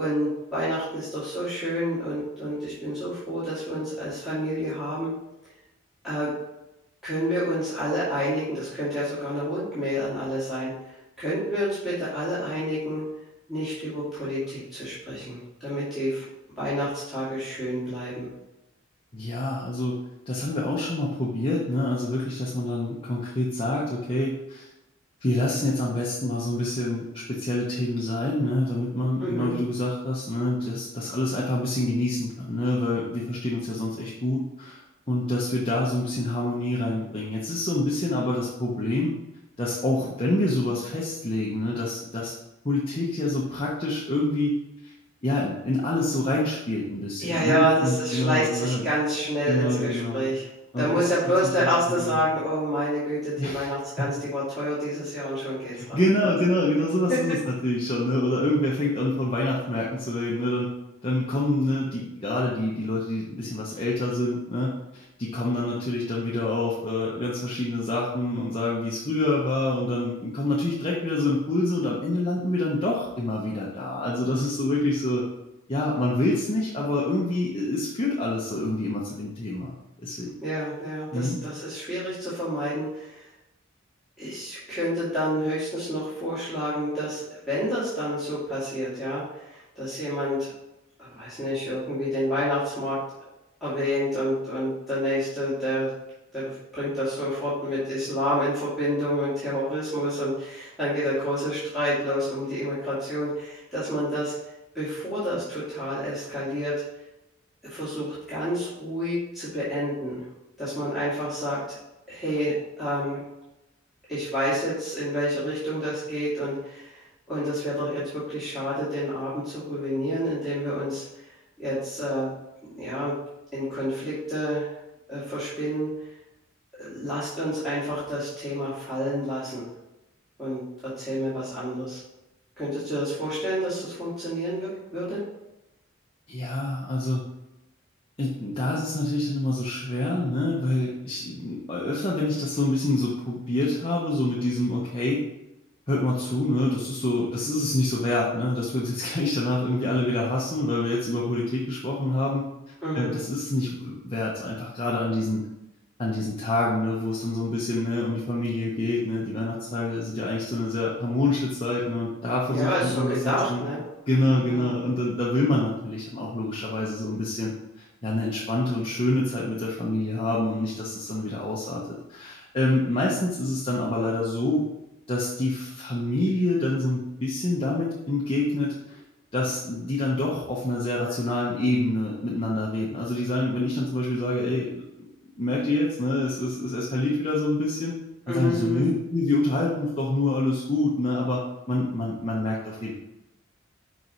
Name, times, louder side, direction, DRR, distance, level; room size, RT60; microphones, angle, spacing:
voice 1, 0.0-5.1 6.0-6.3 7.0-13.0 13.5-16.3 16.6-18.3 29.2-29.6 47.2-50.5 50.8-55.9 56.2-56.4 57.1-57.2 80.4-83.3 84.2-90.5 91.0-93.0 93.6-95.9 96.3-104.3 104.7-106.7 107.6-110.2 110.6-111.8 112.1-113.2 114.1-121.3 121.6-122.3 122.8-123.1 123.5-124.7 125.1-125.9 126.7-129.6 130.4-130.6 131.0-132.0 132.6-135.2 152.8-153.2 162.5-163.8 164.3-164.7 188.3-188.8, equal, ahead, -13 dB, 2.5 m, -28 dB
voice 2, 19.1-20.0 20.3-24.7 25.2-39.1 39.6-42.3 42.6-44.5 44.8-44.9 45.2-48.9 49.4-50.3 50.7-51.0 51.4-52.2 53.4-53.7 54.0-54.1 55.7-60.7 61.0-75.2 75.7-79.8 80.0-80.3 81.1-81.4 136.3-137.2 138.2-145.2 145.9-152.4 152.9-155.5 156.0-163.6 164.1-174.6 175.1-179.0 179.3-184.8 185.4-187.9 188.3-191.4 191.7-192.9, left 2 dB, 30° left, -4 dB, 1.0 m, -26 dB
5.9 x 4.8 x 4.0 m, 0.93 s
head